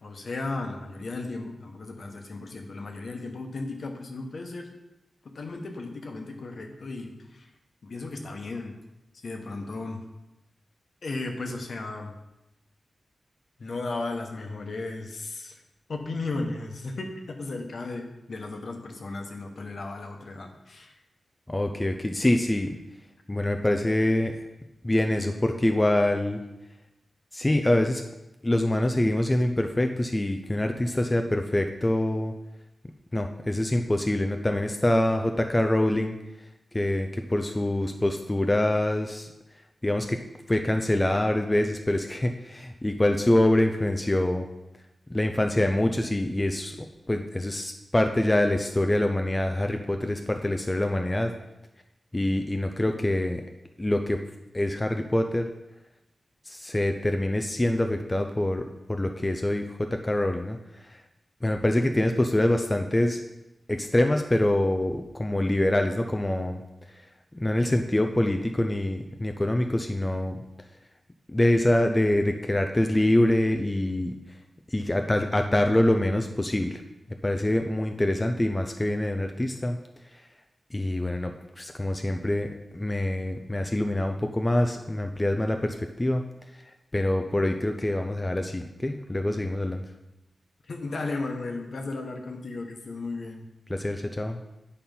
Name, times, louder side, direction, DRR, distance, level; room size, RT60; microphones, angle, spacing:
voice 1, 0.0-4.7 5.2-7.5 7.8-8.7 9.2-10.0 11.0-12.1 13.6-15.6 15.9-20.9 90.7-93.4, left 3 dB, 60° left, 3 dB, 1.1 m, -35 dB
voice 2, 21.5-22.7 23.3-24.3 24.8-26.4 27.3-28.0 28.4-32.3 33.1-36.2 36.7-39.3 39.8-40.2 40.5-44.5 45.1-51.3 52.1-53.4 53.8-54.2 54.5-55.5 56.5-58.6 58.9-61.0 61.4-63.2 63.7-66.6 66.9-67.0 67.3-70.4 71.3-74.1 74.7-76.8 77.2-79.8 80.7-86.2 86.7-89.8 93.7-94.4, left 1 dB, 15° left, 5 dB, 0.4 m, -25 dB
9.1 x 4.3 x 5.4 m, 0.95 s
wide cardioid pair, 145°, 0 cm